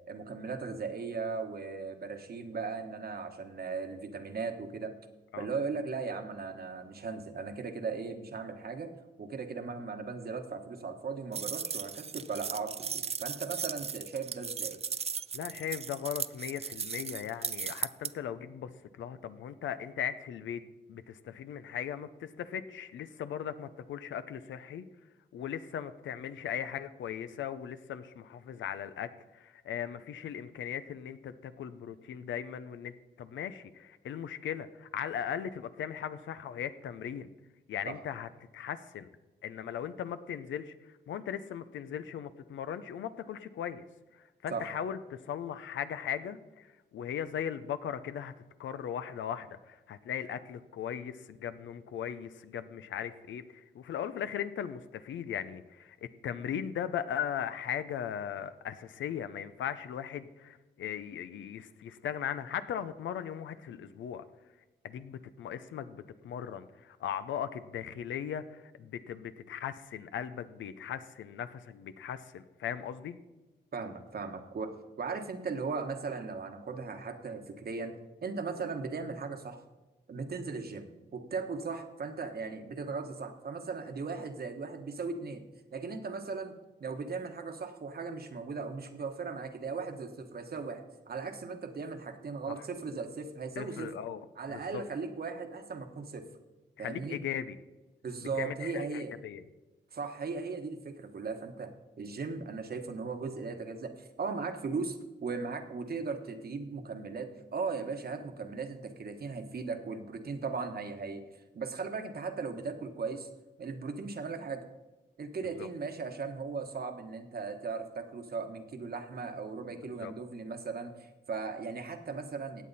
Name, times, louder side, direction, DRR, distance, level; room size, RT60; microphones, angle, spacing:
voice 1, 0.1-4.9 5.4-8.9 9.2-14.8 37.8-38.0 44.5-44.7 73.7-74.7 75.0-79.6 80.1-85.4 85.7-86.5 86.8-93.9 94.4-96.3 96.8-97.2 98.0-99.2 99.9-101.7 102.0-111.2 111.5-113.3 113.6-114.6 115.2-122.6, right 4 dB, 55° right, 6 dB, 1.3 m, -37 dB
sound 1, 11.3-18.1, right 6 dB, 35° right, 0.4 m, -37 dB
voice 2, 15.3-20.6 20.9-24.8 25.3-32.9 33.2-37.3 37.7-39.1 39.4-43.8 44.1-48.3 48.6-64.3 64.8-73.2 92.5-92.6 93.6-94.8 96.8-97.6 98.4-99.5 115.4-115.7 119.8-120.1, left 9 dB, 90° left, 12 dB, 0.6 m, -38 dB
16.0 x 8.5 x 4.2 m, 1.1 s
cardioid pair, 70°, 19 cm